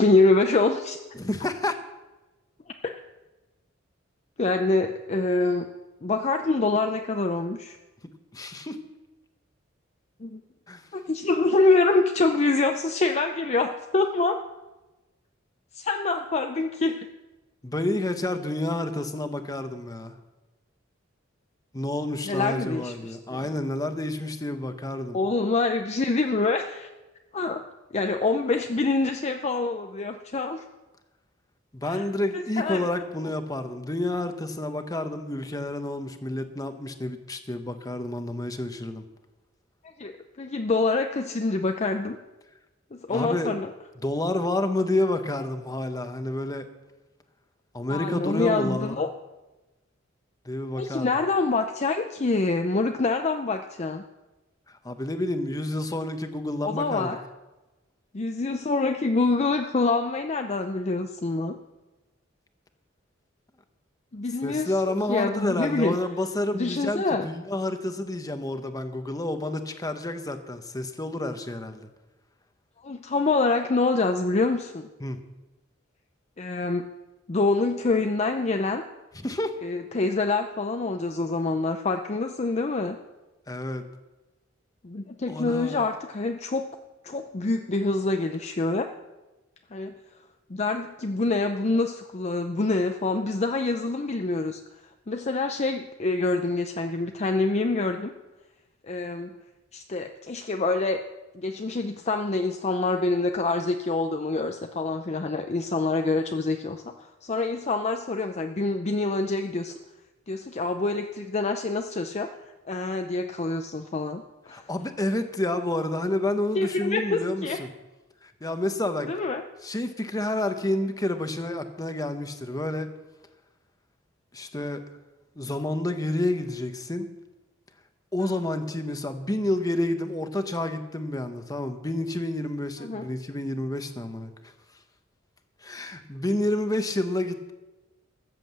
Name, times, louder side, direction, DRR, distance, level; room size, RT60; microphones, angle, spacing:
voice 1, 0.0-1.0 2.8-2.9 4.4-5.7 6.0-7.8 10.2-10.4 10.9-14.4 15.7-17.1 22.3-23.4 25.1-26.9 27.3-27.6 27.9-30.6 31.9-32.0 32.3-32.8 40.0-42.2 42.9-43.7 47.9-49.1 50.8-54.0 56.6-57.2 58.1-61.6 64.1-64.7 65.1-65.9 66.5-67.3 72.8-74.9 76.4-76.8 77.3-78.8 79.6-83.0 84.8-86.7 87.0-88.9 89.7-89.9 90.5-94.6 95.1-98.1 98.9-99.3 99.7-101.0 101.3-109.7 110.3-112.3 112.7-114.7 116.5-117.6 119.1-119.4 132.8-133.0, left 3 dB, 35° left, 6 dB, 0.6 m, -26 dB
voice 2, 1.1-1.8 8.3-8.8 10.7-10.8 17.6-20.1 21.7-25.2 31.7-39.0 43.1-43.5 44.0-46.7 47.7-49.0 50.4-51.1 54.8-57.2 64.4-71.9 75.0-75.2 79.2-79.6 83.5-83.8 85.3-85.8 114.5-117.7 118.2-119.1 119.6-122.9 124.3-124.8 125.4-127.1 128.1-134.5 135.6-137.5, left 1 dB, 20° left, 8 dB, 1.0 m, -29 dB
13.5 x 7.7 x 7.6 m, 1.1 s
head